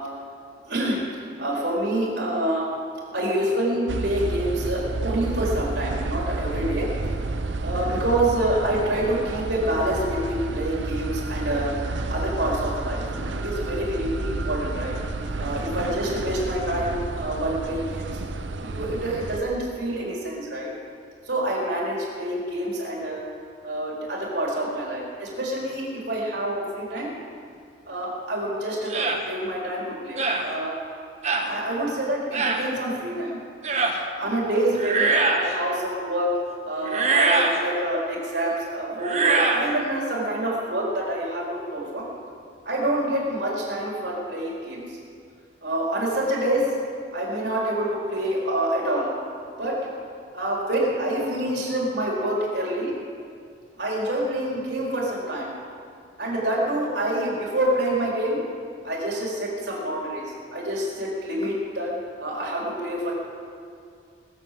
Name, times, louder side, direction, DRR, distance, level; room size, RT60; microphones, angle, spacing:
voice 1, 0.6-1.0 1.4-2.7 3.1-6.9 7.6-11.7 12.1-13.0 13.4-15.0 15.4-18.1 18.7-20.7 21.3-23.2 23.6-27.1 27.9-30.7 31.4-33.4 34.2-36.3 36.6-41.5 41.7-42.1 42.7-44.8 45.6-46.7 47.1-49.1 49.6-49.9 50.3-52.9 53.8-55.5 56.2-58.4 58.8-60.2 60.5-63.1, right 1 dB, 70° right, -4 dB, 4.2 m, -27 dB
Train int moving swedish train no passengers, 3.9-19.4, right 2 dB, 85° right, 0.8 m, -30 dB
sound 1, 28.9-29.2 30.2-30.5 31.2-31.5 32.3-32.6 33.6-34.0 34.7-35.5 36.8-37.6 39.0-39.7, right 3 dB, 40° right, 1.4 m, -22 dB
21.0 x 7.2 x 7.6 m, 2.3 s
head